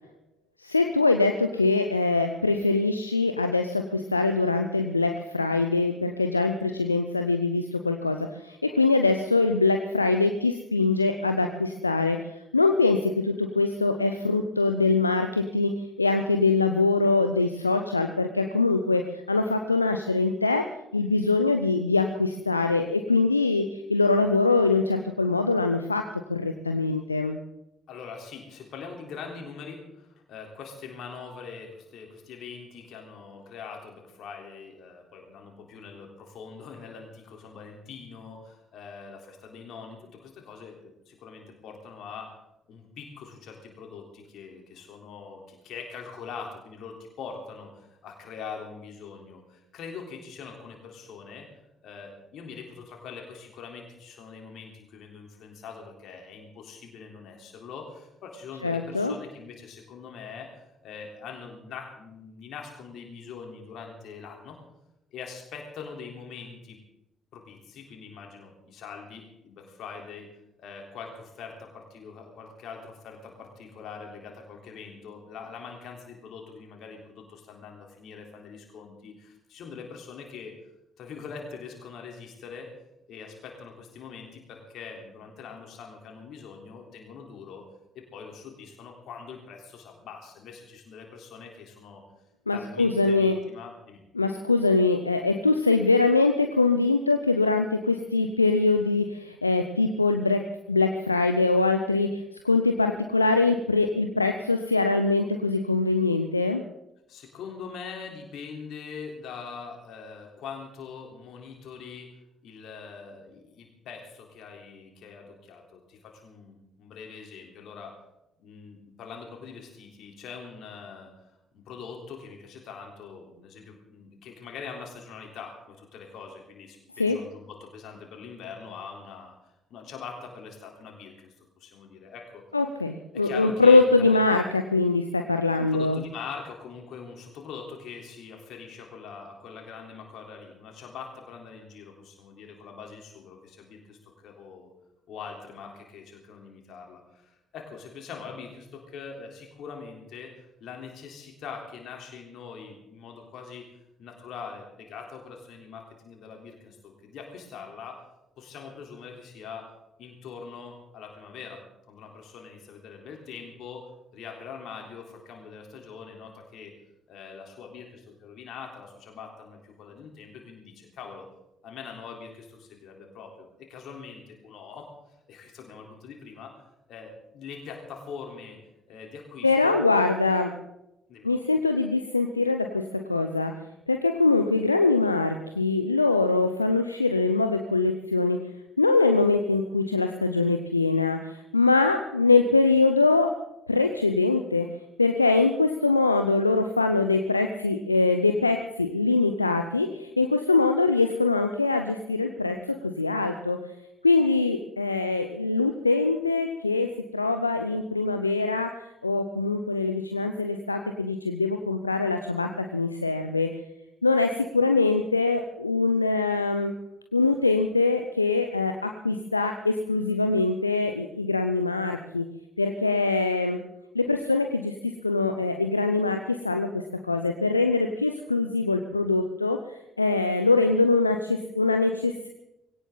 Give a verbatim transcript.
Se tu hai detto che, ehm, preferisci adesso acquistare durante il Black Friday, perché già in precedenza avevi visto qualcosa e quindi adesso il Black Friday ti spinge ad acquistare, non pensi che tutto questo è frutto del marketing e anche del lavoro dei social? Perché comunque hanno fatto nascere in te il bisogno di di acquistare e quindi il loro lavoro in un certo qual modo l'hanno fatto correttamente. Allora sì, se parliamo di grandi numeri, ehm, queste manovre, queste questi eventi che hanno creato, Black Friday, ehm, poi andando un po' più nel profondo e nell'antico San Valentino, ehm, la festa dei nonni, tutte queste cose, ehm, sicuramente portano a un picco su certi prodotti che che sono che che è calcolato, quindi loro ti portano a creare un bisogno. Credo che ci siano alcune persone, ehm, io mi reputo tra quelle, poi sicuramente ci sono dei momenti in cui vengo influenzato perché è impossibile non esserlo, però ci sono delle Certo. persone che invece secondo me, ehm, hanno na mhmm, gli nascon dei bisogni durante l'anno e aspettano dei momenti propizi, quindi immagino i saldi, il Black Friday, ehm, qualche offerta particola qualche altra offerta particolare legata a qualche evento, la la mancanza di prodotto, quindi magari il prodotto sta andando a finire, fan degli sconti. Ci son delle persone che, tra virgolette, "riescono a resistere" e aspettano questi momenti perché durante l'anno sanno che hanno un bisogno, tengono duro e poi lo soddisfano quando il prezzo s'abbassa. Invece ci son delle persone che sono Ma talmente scusami vittima dimmi. ma scusami, e e tu sei veramente convinto che durante questi periodi, ehm, tipo il Black Black Friday o altri sconti particolari, il pre il prezzo sia realmente così conveniente? Secondo me dipende da, ehm, quanto monitori il i il pezzo che hai che hai adocchiato. Ti faccio un un breve esempio. Allora, mhmm, parlando proprio di vestiti, c'è un un prodotto che mi piace tanto, un esempio, mhmm, che che magari ha una stagionalità, come tutte le cose, quindi s penso a un Sì? giubbotto pesante per l'inverno, a una una ciabatta per l'estate, una Birkenstock possiamo dire. Ecco, Okay, è un chiaro un che prodotto di dalle marca quindi stai un prodotto di parlando. marca o comunque un sottoprodotto che si afferisce a quella a quella grande macoarra lì. Una ciabatta per andare in giro, possiamo dire, con la base in sughero, che sia Birkenstock o o altre marche che cercano di imitarla. Ecco, se pensiamo alla Birkenstock, ehm, sicuramente la necessità che nasce in noi in modo quasi naturale, legata a operazioni di marketing della Birkenstock, di acquistarla, possiamo presumere che sia intorno alla primavera, quando una persona inizia a vedere il bel tempo, riapre l'armadio, fa il cambio della stagione, nota che, ehm, la sua Birkenstock è rovinata, la sua ciabatta non è più quella di un tempo e quindi dice: "Cavolo, a me una nuova Birkenstock servirebbe proprio." E casualmente o no, e qui torniamo al punto di prima, ehm, le piattaforme, ehm, di Però acquisto guarda, dimmi. mi sento di dissentire da questa cosa, perché comunque i grandi marchi, loro fanno uscire le nuove collezioni non nel momento in cui c'è la stagione piena, ma nel periodo precedente, perché in questo modo loro fanno dei prezzi ehm, dei pezzi limitati e in questo modo riescono anche a gestire il prezzo così alto. Quindi, ehm, l'utente che si trova in primavera o comunque nelle vicinanze dell'estate che dice: "Devo comprare la ciabatta che mi serve", non è sicuramente un ehm, un utente che, ehm, acquista esclusivamente i i grandi marchi, perché le persone che gestiscono, ehm, i grandi marchi sanno questa cosa e per rendere più esclusivo il prodotto, ehm, lo rendono una ces una neces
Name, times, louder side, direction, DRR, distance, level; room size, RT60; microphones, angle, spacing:
voice 1, 0.6-12.2 12.5-20.7 20.9-27.4 58.6-59.1 92.5-93.4 94.2-106.6 127.0-127.2 132.5-136.0 179.4-180.5 181.2-183.5 183.9-188.4 188.8-193.3 193.7-194.7 195.0-203.6 204.0-208.7 209.0-213.5 214.0-216.7 217.1-222.3 222.6-223.6 223.9-229.6 230.0-232.3, left 3 dB, 90° left, 7 dB, 0.5 m, -23 dB
voice 2, 27.9-42.4 42.7-51.5 51.8-64.6 65.1-66.8 67.3-70.3 70.6-80.5 81.0-82.7 83.1-87.7 88.0-92.0 92.5-94.0 107.1-112.2 112.4-118.0 118.4-121.1 121.5-132.4 133.1-134.2 135.6-144.7 145.1-153.7 154.0-158.0 158.4-159.7 160.0-161.6 161.9-166.7 167.1-171.3 171.6-174.9 175.3-176.6 176.9-178.6 178.9-179.8 181.1-181.3, left 5 dB, 60° left, 2 dB, 3.7 m, -43 dB
20.5 x 17.0 x 3.9 m, 0.88 s
figure-of-eight pair, 45°, 0 cm